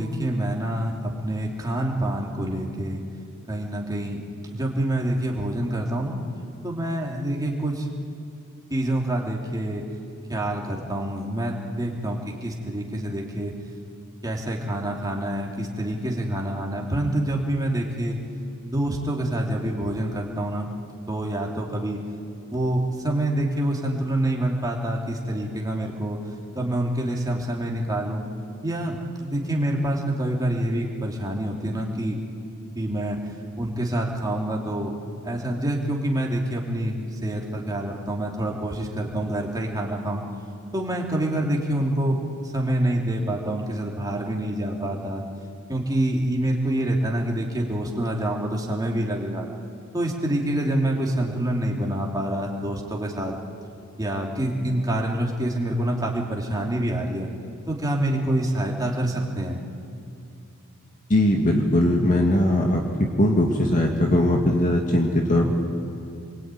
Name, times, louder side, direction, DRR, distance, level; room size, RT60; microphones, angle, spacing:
voice 1, 0.0-3.0 3.5-4.2 4.5-6.2 6.6-7.9 8.7-9.8 10.3-13.5 14.2-18.2 18.7-20.7 21.1-22.0 22.5-26.2 26.5-28.3 28.6-32.2 32.7-33.2 33.6-34.9 35.2-40.2 40.7-45.2 45.7-49.4 49.9-53.3 54.0-57.3 57.7-59.6, right 1 dB, 20° right, -1 dB, 3.1 m, -26 dB
voice 2, 61.1-65.5, left 1 dB, 40° left, 1 dB, 2.0 m, -20 dB
27.0 x 22.5 x 9.3 m, 2.6 s
head